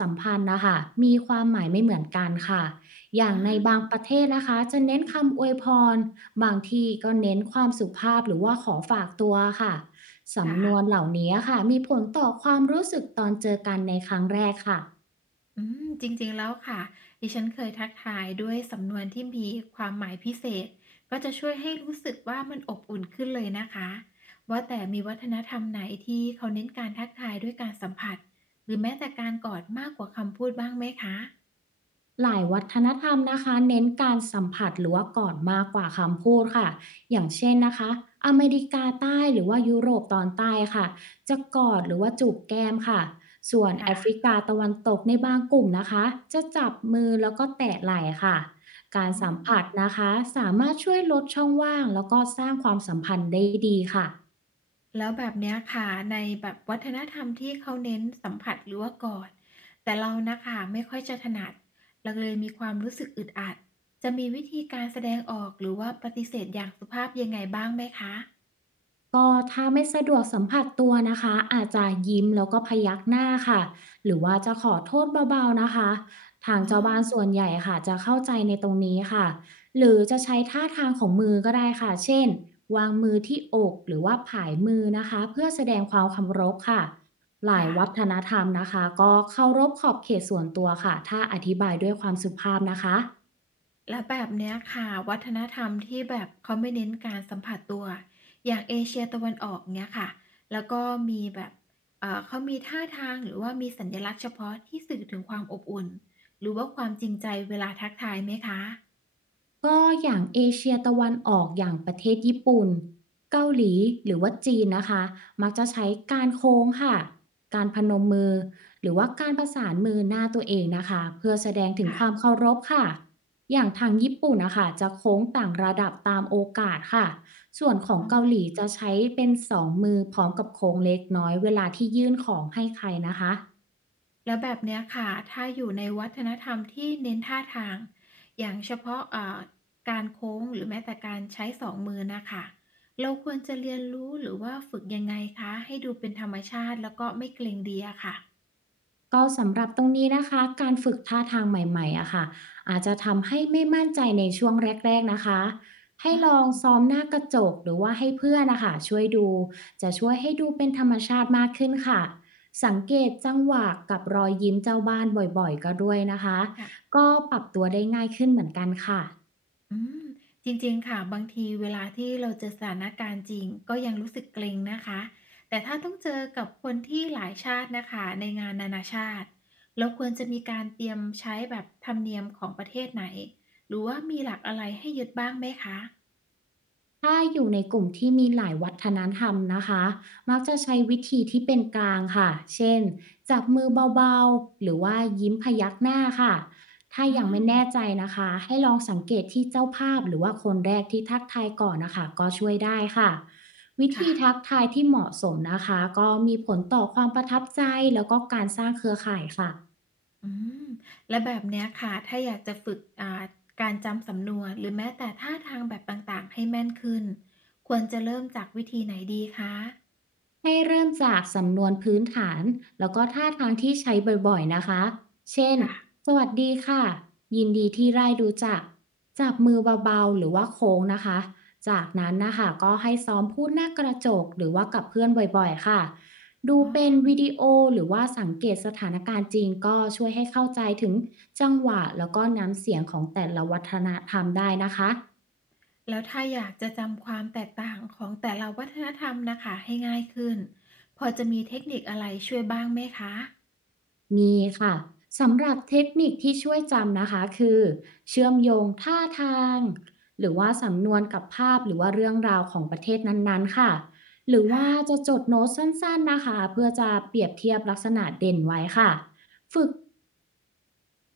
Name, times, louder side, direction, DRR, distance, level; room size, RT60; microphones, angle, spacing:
voice 1, 0.0-14.8 32.2-43.1 43.4-54.1 69.1-79.3 79.7-82.4 82.7-86.9 87.4-93.1 109.6-112.8 113.3-117.1 117.5-118.5 118.8-123.0 123.5-127.1 127.5-133.4 149.1-162.1 162.5-169.1 187.0-192.9 193.3-196.4 196.9-203.2 203.8-209.5 220.4-224.9 225.3-225.7 226.1-227.0 227.3-228.6 229.2-231.3 231.7-235.9 236.4-241.0 241.4-245.0 254.1-254.8 255.1-257.8 258.1-259.8 260.2-263.8 264.3-269.0 269.5-269.7, right 2 dB, 45° right, 12 dB, 0.7 m, -23 dB
voice 2, 3.3-3.7 10.4-10.7 15.6-28.2 28.7-31.3 43.8-44.1 49.1-49.6 54.9-61.5 62.0-63.6 64.0-68.3 76.6-77.1 87.5-87.9 93.9-100.1 100.5-101.5 102.0-106.0 106.4-108.8 121.8-122.1 128.0-128.3 134.3-139.5 139.9-142.5 143.0-148.2 156.1-156.5 166.6-166.8 169.7-170.2 170.4-179.3 179.6-183.3 183.7-185.9 197.1-197.6 203.9-204.2 210.2-213.3 213.6-217.2 217.7-219.8 225.6-225.8 236.6-237.1 245.9-253.3 264.5-264.8, equal, 10° left, 9 dB, 0.5 m, -32 dB
12.5 x 11.5 x 2.3 m, 0.34 s
head